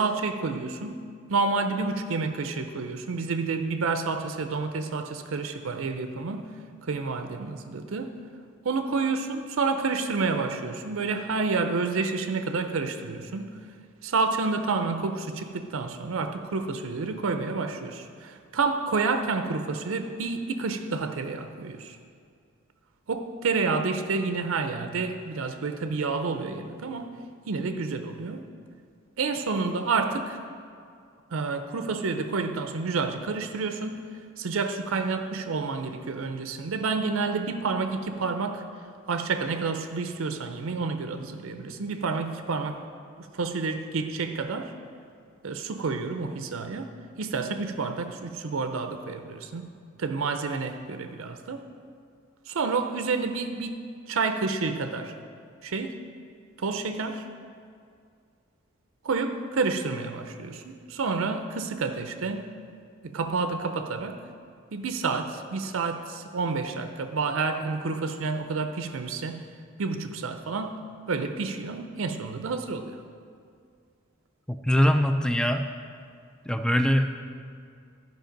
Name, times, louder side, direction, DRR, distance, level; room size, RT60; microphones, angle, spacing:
voice 1, 0.0-6.5 6.8-8.2 8.6-13.6 14.0-22.0 23.1-27.1 27.5-28.4 29.2-30.4 31.3-34.1 34.4-38.6 39.1-42.8 43.2-44.7 45.4-46.9 47.2-49.7 50.0-51.6 52.5-53.8 54.1-55.1 55.6-56.0 56.6-57.3 59.0-62.5 63.0-64.2 64.7-69.4 69.8-70.8 71.1-73.0, right 4 dB, 80° right, 7 dB, 0.5 m, -29 dB
voice 2, 74.5-75.7 76.5-77.2, equal, 5° left, 7 dB, 0.3 m, -23 dB
12.0 x 5.2 x 5.2 m, 2.3 s
head